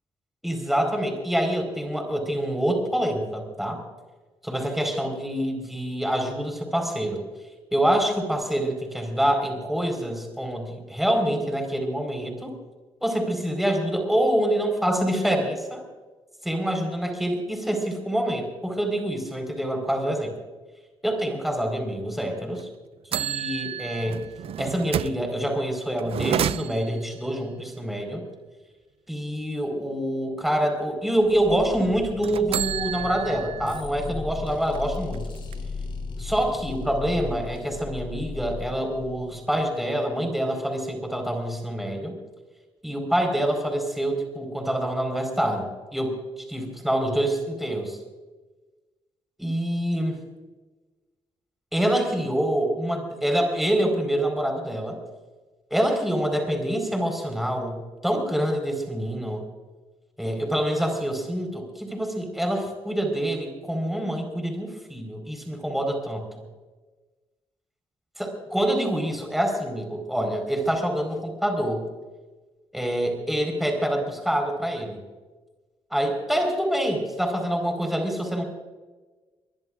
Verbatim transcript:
Exatamente. E aí eu tenho uma, eu tenho um outro polêmica, tá? Sobre essa questão de, de ajuda do seu parceiro. Eu acho que o parceiro ele tem que ajudar em coisas onde realmente naquele momento você precisa de ajuda ou onde não faça diferença ser uma ajuda naquele específico momento. Por que eu digo isso? Você vai entender agora por causa do exemplo. Eu tenho um casal de amigos héteros que é, essa minha amiga, eu já conheço ela desde o ensino médio, a gente estudou junto no ensino médio. E o cara. o- E eu, eu gosto muito do, do namorado dela, tá? Não é que eu não gosto do namorado, eu gosto muito. Só que o problema é que essa minha amiga, ela, os pais dela, a mãe dela faleceu enquanto ela estava no ensino médio. E o pai dela faleceu, tipo, quando ela estava na universidade. E eu estive, por sinal, nos dois enterros. E ela criou uma. Ela, ele é o primeiro namorado dela. Ela criou uma dependência emocional tão grande desse menino. É, eu, pelo menos assim, eu sinto que, tipo assim, ela cuida dele como uma mãe cuida de um filho. Isso me incomoda tanto. Sa- Quando eu digo isso, é assim, amigo. Olha, ele tá jogando no computador. É, ele pede para ela buscar água para ele. Aí, tá tudo bem. Você tá fazendo alguma coisa ali, se você não.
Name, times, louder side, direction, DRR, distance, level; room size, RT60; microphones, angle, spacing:
voice 1, 0.4-3.8 4.4-7.2 7.7-12.5 13.0-15.8 16.4-20.3 21.0-22.7 23.1-24.2 24.6-28.2 29.1-35.3 36.2-42.1 42.8-48.0 49.4-50.2 51.7-55.0 55.7-57.8 58.0-59.4 60.2-66.2 68.2-71.8 72.7-75.0 75.9-78.4, right 1 dB, ahead, 3 dB, 4.6 m, -26 dB
sound 1, 22.5-22.6 23.1-25.3 26.0-27.1 32.2-33.8 34.2-34.3 34.7-35.8, right 10 dB, 70° right, 0.4 m, -30 dB
sound 2, 31.2-39.7, left 3 dB, 55° left, 6.5 m, -36 dB
22.5 x 22.5 x 2.5 m, 1.3 s
cardioid pair, 90°, 10 cm